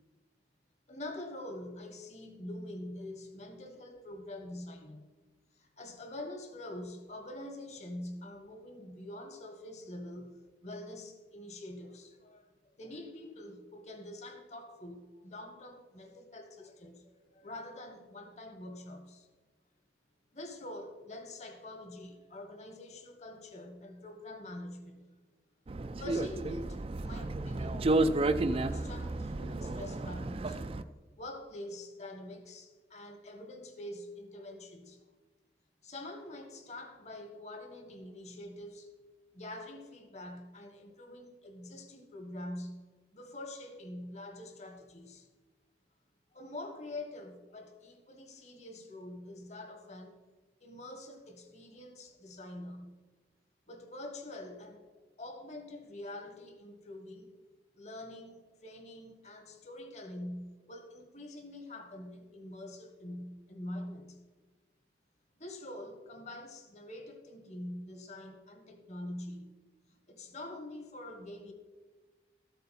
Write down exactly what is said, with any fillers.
Another role I see blooming is mental health program designer. As awareness grows, organizations are moving beyond surface level wellness initiatives. They need people who can design thoughtful, long term mental health systems rather than one time workshops. This role blends psychology, organizational culture, and program management. Pursuing it might become Jaw's even broken now. more challenging with stress management, workplace dynamics, and evidence based interventions. Someone might start by coordinating initiatives, gathering feedback, and improving existing programs before shaping larger strategies. A more creative but equally serious role is that of an immersive experience designer, with virtual and augmented reality improving learning, training, and storytelling will increasingly happen in immersive en- environments. This role combines narrative thinking, design, and technology. It's not only for gaming,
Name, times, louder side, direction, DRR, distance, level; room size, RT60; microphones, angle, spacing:
voice 1, 0.9-5.1 5.6-10.4 10.6-12.4 12.8-19.3 20.3-25.1 26.0-28.2 28.5-30.6 31.2-35.0 35.8-38.9 39.3-42.8 43.1-45.3 46.3-50.2 50.6-53.0 53.7-54.9 55.2-57.4 57.7-64.2 65.4-69.5 70.1-71.5, left 1 dB, 40° left, 5 dB, 1.5 m, -45 dB
sound 1, 25.7-30.8, right 2 dB, 35° right, 0.4 m, -32 dB
13.0 x 7.9 x 4.3 m, 1.3 s
head